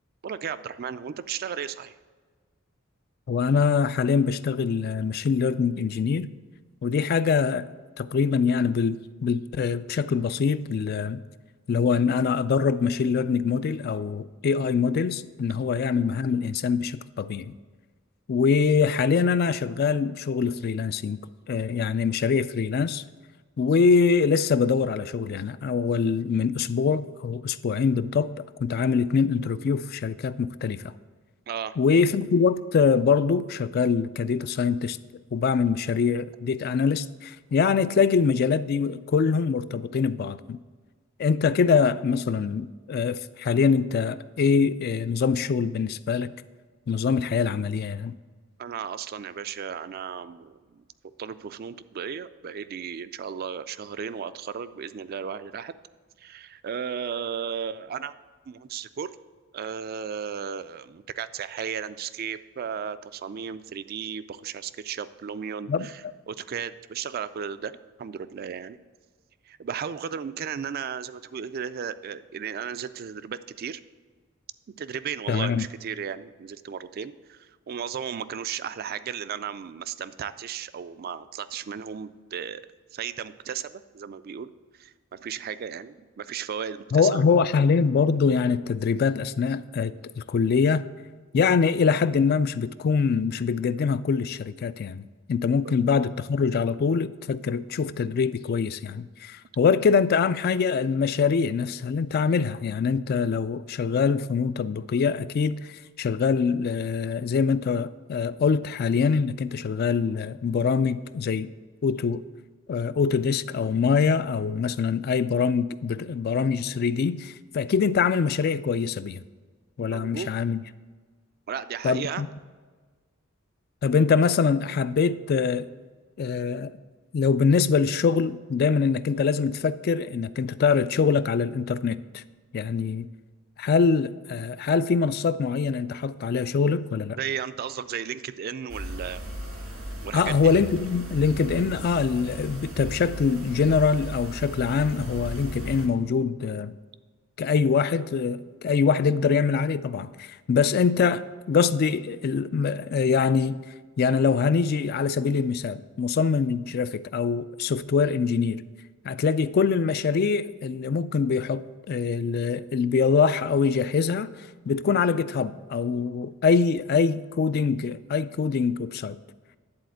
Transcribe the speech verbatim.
بقول لك ايه يا عبد الرحمن، وانت بتشتغل ايه صحيح؟ هو أنا حاليا بشتغل ماشين ليرنينج انجينير، ودي حاجة تقريبا يعني بال- بال- آه، بشكل بسيط، ال- اللي هو إن أنا أدرب ماشين ليرنينج موديل أو اي اي موديلز إن هو يعمل مهام الإنسان بشكل طبيعي. وحاليا انا شغال شغل فريلانسنج، آه، يعني مشاريع فريلانس، ولسه بدور على شغل. يعني اول من اسبوع او اسبوعين بالضبط كنت عامل اتنين انترفيو في شركات مختلفة. اه. وفي نفس الوقت برضه شغال كديتا ساينتست وبعمل مشاريع ديتا اناليست. يعني تلاقي المجالات دي كلهم مرتبطين ببعضهم. انت كده مثلا، آه، حاليا انت ايه آه، نظام الشغل بالنسبة لك، نظام الحياة العملية يعني؟ انا اصلا يا باشا انا م- طالب في فنون تطبيقيه، بقالي ان شاء الله شهرين واتخرج باذن الله الواحد الاحد. آه انا مهندس ديكور، آه منتجات سياحيه، لاندسكيب، آه تصاميم ثري دي، بخش على سكتش اب، لوميون، اوتوكاد، بشتغل على كل ده الحمد لله يعني. بحاول قدر الامكان ان انا زي ما تقول كده، آه، يعني انا نزلت تدريبات كتير، تدريبين والله مش تمام. كتير، يعني نزلت مرتين. ومعظمهم ما كانوش احلى حاجه، لان انا ما استمتعتش او ما طلعتش منهم بفايده مكتسبه زي ما بيقولوا. ما فيش حاجه، يعني ما فيش فوائد هو مكتسبه. هو حاليا برضو يعني التدريبات أثناء الكلية يعني إلى حد ما مش بتكون مش بتقدمها كل الشركات. يعني أنت ممكن بعد التخرج على طول تفكر تشوف تدريبي كويس يعني. وغير كده أنت أهم حاجة المشاريع نفسها اللي أنت عاملها. يعني أنت لو شغال فنون تطبيقية أكيد شغال، آه، زي ما أنت آه، قلت حاليا إنك أنت شغال آه، برامج زي أوتو اوتو ديسك او مايا، او مثلا اي برامج برامج ثري دي. فاكيد انت عامل مشاريع كويسه بيها، ولا مش مظبوط. عامل؟ لا دي طب حقيقه. طب انت مثلا حبيت، آه، آه، لو بالنسبه للشغل دايما انك انت لازم تفكر انك انت تعرض شغلك على الانترنت يعني. هل آه، هل في منصات معينه انت حاطط عليها شغلك ولا لا؟ زي انت قصدك زي لينكد ان وال... اه، والحاجات هو دي. لينكد لينكد ان اه ال- بت- بشكل جنرال او بشكل عام هو لينكد ان موجود، آه، كأي واحد كأي واحد يقدر يعمل عليه طبعا. بس أنت قصدي الم- يعني يعني لو هنيجي على سبيل المثال مصمم جرافيك أو سوفت وير انجينير، هتلاقي كل المشاريع اللي ممكن بيحط اللي بيضعها أو يجهزها بتكون على جيت هاب أو أي أي كودينج أي كودينج ويب سايت.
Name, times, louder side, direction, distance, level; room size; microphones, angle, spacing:
voice 1, 0.2-2.0 31.5-31.7 48.6-50.8 51.2-55.7 56.2-58.1 58.5-59.1 59.5-67.7 68.0-68.8 69.5-73.8 74.8-82.6 82.9-87.5 91.3-91.4 95.6-95.8 119.9-120.3 121.5-122.2 137.1-139.2 140.0-140.3, right 7 dB, 45° right, 0.3 m, -35 dB
voice 2, 3.3-6.3 6.8-7.7 8.0-11.2 11.7-17.5 18.3-21.2 21.5-23.0 23.6-30.8 31.8-35.0 35.3-40.6 41.2-46.3 46.9-48.1 65.7-65.9 75.3-75.6 86.9-90.8 91.3-95.0 95.3-105.7 106.0-111.5 111.8-112.2 112.7-119.2 119.8-120.6 121.8-122.3 123.8-125.7 126.2-126.7 127.1-132.2 132.5-133.1 133.6-137.2 140.1-146.8 147.4-153.6 154.0-158.6 159.0-164.3 164.7-169.2, left 5 dB, 45° left, 0.3 m, -24 dB
sound 1, 138.7-145.9, equal, 90° right, 2.3 m, -37 dB
10.5 x 4.2 x 7.7 m
head